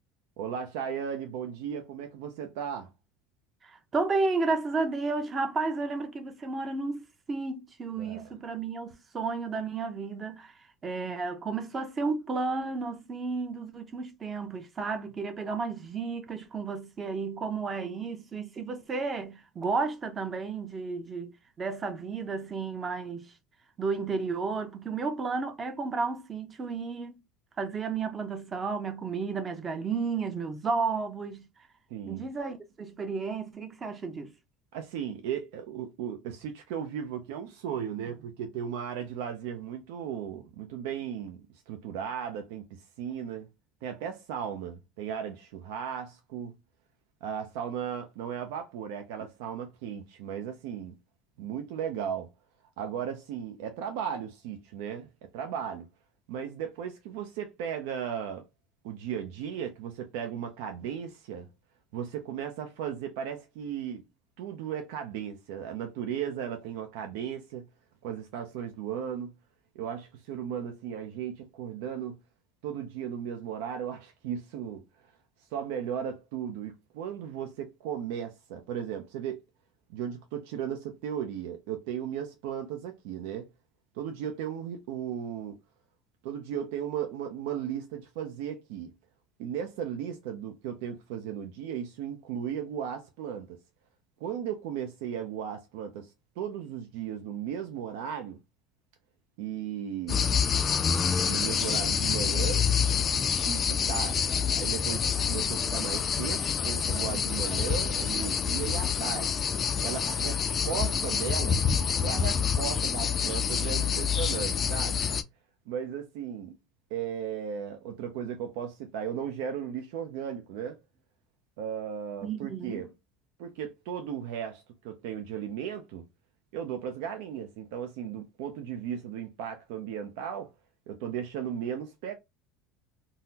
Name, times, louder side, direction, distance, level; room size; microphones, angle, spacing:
voice 1, 0.4-2.9 8.0-8.2 31.9-32.2 34.7-43.5 43.8-46.5 47.2-51.0 51.4-52.3 52.8-55.9 56.3-58.5 58.8-61.5 61.9-64.0 64.4-67.7 68.0-69.3 69.8-72.2 72.6-74.8 75.5-79.4 79.9-83.5 83.9-85.6 86.2-88.9 89.4-93.6 94.2-98.4 99.4-100.3 101.3-102.6 103.4-104.2 104.6-109.3 109.8-115.0 115.7-116.5 116.9-120.8 121.6-122.9 123.4-126.0 126.5-130.5 130.9-132.1, right 8 dB, 75° right, 0.5 m, -36 dB
voice 2, 3.6-23.3 23.8-27.2 27.6-31.7 32.0-34.3 122.2-122.9, right 4 dB, 25° right, 0.6 m, -32 dB
sound 1, 100.1-115.2, left 7 dB, 30° left, 0.3 m, -27 dB
3.8 x 2.0 x 2.7 m
supercardioid pair, 125°, 0 cm